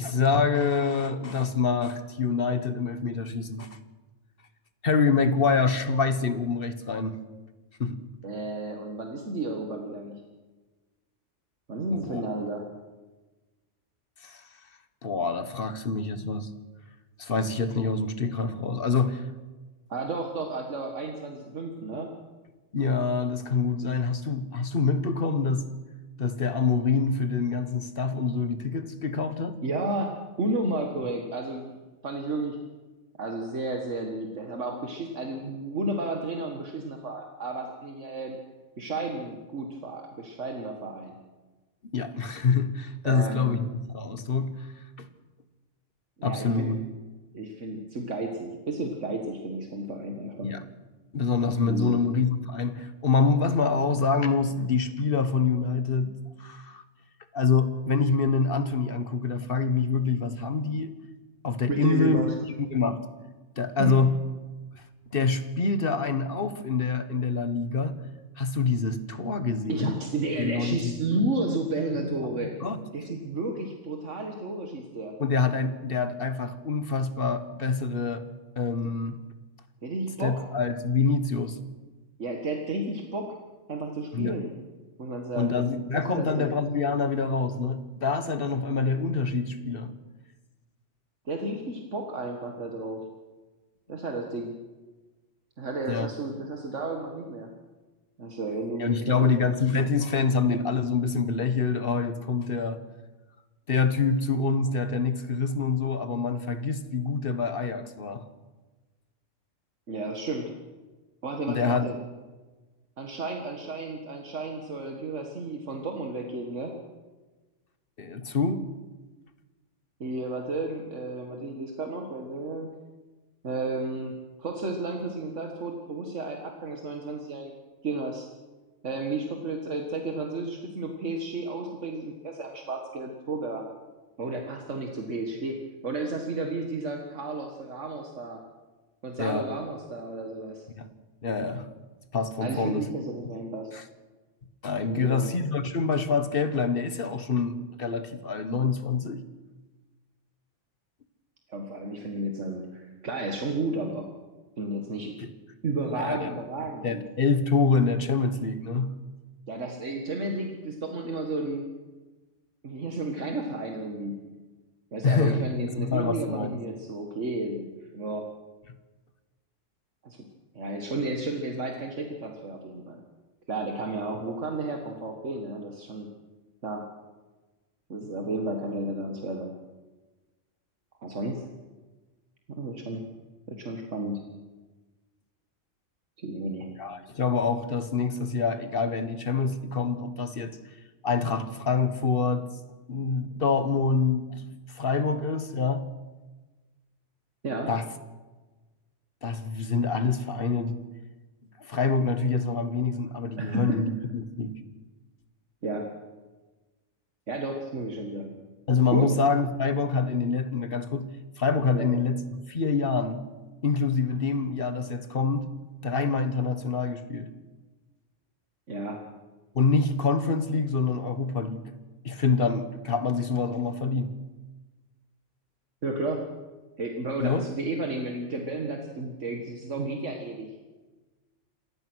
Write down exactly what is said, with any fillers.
Ich sage, das macht United im Elfmeterschießen. Harry Maguire schweißt den oben rechts rein. äh, und wann ist denn die Europa eigentlich? Wann ist das Finale da? Boah, da fragst du mich jetzt was. Das weiß ich jetzt nicht aus dem Stegreif raus. Also. Ah, doch, doch, also einundzwanzigsten fünften ne? Ja, das kann gut sein. Hast du, hast du mitbekommen, dass, dass der Amorim für den ganzen Stuff und so die Tickets gekauft hat? Ja, unnormal korrekt. Also fand ich wirklich, also sehr, sehr lieb. Aber auch beschissen, ein wunderbarer Trainer und beschissener Verein. Aber äh, bescheiden, gut, bescheidener Verein. Ja, das ist, glaube ich, ein Ausdruck. Absolut. Ich finde zu geizig. Ein bisschen geizig finde ich es vom Verein einfach. Ja, besonders mit so einem Riesenverein. Und man, was man auch sagen muss, die Spieler von United, also wenn ich mir einen Anthony angucke, da frage ich mich wirklich, was haben die auf der Insel gemacht? Da, also der spielt da einen auf in der, in der La Liga. Hast du dieses Tor gesehen? Ich hab's gesehen, der, der schießt nur so Belger-Tore. Oh der schießt wirklich brutale Tore, schießt der. Und der hat, ein, der hat einfach unfassbar bessere ähm, Stats als Vinicius. Ja, der hat richtig Bock, einfach zu spielen, ja. Muss man sagen. Und da, da kommt dann der Brasilianer wieder raus, ne? Da ist er dann auf einmal der Unterschiedsspieler. Der hat richtig Bock einfach da drauf. Das ist halt das Ding. Das, hat er, das, ja. hast, du, das hast du da irgendwann nicht mehr. Ja, ja, und ich glaube, die ganzen Betis-Fans haben den alle so ein bisschen belächelt. Oh, jetzt kommt der, der Typ zu uns, der hat ja nichts gerissen und so, aber man vergisst, wie gut der bei Ajax war. Ja, das stimmt. Warte, warte, der warte. Hat anscheinend, anscheinend, anscheinend soll Guirassy von Dortmund weggehen, ne? Äh, zu? Hier, warte, äh, warte, ich lese gerade noch. Ähm, trotz des langfristigen Vertragstods Borussia ein Abgang des neunundzwanzigjährigen Guirassy. Ähm, die Stoffel zeigt der französische Spitze nur P S G ausgeprägtes Interesse am schwarz-gelben Torbearer. Oh, der passt doch nicht zu P S G. Oder ist das wieder wie dieser Carlos Ramos da? Gonzalo ja. Ramos da oder sowas? Ja, ja, ja. Das passt von vorne. Nein, Guirassy soll schön bei Schwarz-Gelb bleiben. Der ist ja auch schon relativ alt, neunundzwanzig. Ja, vor allem, ich finde ihn jetzt, also, klar, er ist schon gut, aber ich finde ihn jetzt nicht überragend. überragend. Der hat elf Tore in der Champions League, ne? Ja, das ey, Champions League ist Dortmund immer so ein, hier so ein kleiner Verein irgendwie. Weißt du, also ich meine, jetzt eine Bundesliga machen jetzt so, okay, ja. Also, ja, ist schon, ist schon, jetzt war jetzt kein schlechter Transfer auf jeden Fall. Klar, der kam ja auch, wo kam der her? Vom VfB, ne? Das ist schon, klar. Das ist auf jeden Fall kein schlechter Transfer sein. Aber sonst, ja, wird schon, wird schon spannend. Ja, ich glaube auch, dass nächstes Jahr, egal wer in die Champions League kommt, ob das jetzt Eintracht Frankfurt, Dortmund, Freiburg ist, ja. Ja. Das, das sind alles Vereine, die, Freiburg natürlich jetzt noch am wenigsten, aber die gehören in die Champions League. Ja. Ja, doch, das muss ich schon sagen. Also man muss sagen, Freiburg hat in den letzten, ganz kurz, Freiburg hat in den letzten vier Jahren, inklusive dem Jahr, das jetzt kommt, dreimal international gespielt. Ja. Und nicht Conference League, sondern Europa League. Ich finde, dann hat man sich sowas auch mal verdient. Ja, klar. Hey, Bro, da musst du dir eh vernehmen, wenn der Tabellenplatz, der Saison geht ja ewig.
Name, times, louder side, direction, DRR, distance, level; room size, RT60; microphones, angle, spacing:
voice 1, 0.0-3.7 4.8-7.2 7.8-8.0 11.9-12.2 14.2-14.4 15.0-16.5 17.2-19.2 22.7-25.6 26.2-29.6 41.9-43.7 43.9-44.5 45.0-45.1 46.2-46.8 50.4-50.6 51.1-56.1 56.4-56.8 57.3-60.9 61.4-62.2 62.7-63.0 63.6-64.1 64.7-64.8 65.1-68.0 68.4-70.0 70.4-71.2 71.9-72.1 72.4-72.8 75.2-78.2 78.6-79.2 80.2-81.6 84.1-84.4 85.3-89.9 95.9-96.1 98.8-102.8 103.7-108.2 111.5-111.9 118.0-118.7 139.2-139.5 140.8-140.9 141.2-141.7 142.1-142.9 143.7-143.8 144.6-149.2 156.0-156.3 156.8-158.9 165.0-166.6 186.8-190.6 191.0-192.5 192.9-195.9 197.7-197.8 199.2-200.8 201.6-204.6 208.7-211.1 211.4-212.2 212.5-213.3 213.6-215.5 215.8-217.3 219.5-221.7 222.0-224.1 227.2-227.4, left 5 dB, 50° left, 11 dB, 1.5 m, -26 dB
voice 2, 8.2-10.2 11.7-12.7 19.9-22.1 29.6-32.6 33.2-38.4 38.8-41.2 43.0-43.6 46.2-46.7 47.3-50.6 51.6-52.0 61.7-62.4 63.8-64.0 69.7-72.5 72.9-75.2 79.8-80.4 82.2-83.4 83.7-84.5 85.0-85.5 85.9-86.5 91.3-93.0 93.9-94.5 95.6-97.5 98.2-99.4 109.9-110.5 111.2-112.0 113.0-116.7 120.0-122.7 123.4-127.5 127.8-128.3 128.8-133.7 134.2-135.6 135.8-138.4 139.0-140.7 142.4-143.7 144.8-145.3 151.5-154.1 154.6-155.2 155.6-157.0 159.5-161.7 162.6-164.2 164.9-168.3 170.0-170.3 170.5-173.0 173.5-176.1 176.6-176.9 177.9-179.5 181.0-181.5 182.5-183.0 183.5-184.2 186.2-186.7 197.4-197.7 203.4-203.8 205.6-205.9 207.3-208.3 208.9-209.1 211.7-211.9 218.7-219.0 225.8-226.2 226.8-230.5, right 2 dB, 75° right, 3 dB, 2.0 m, -32 dB
27.0 x 15.5 x 6.3 m, 1.2 s
omnidirectional pair, 1.3 m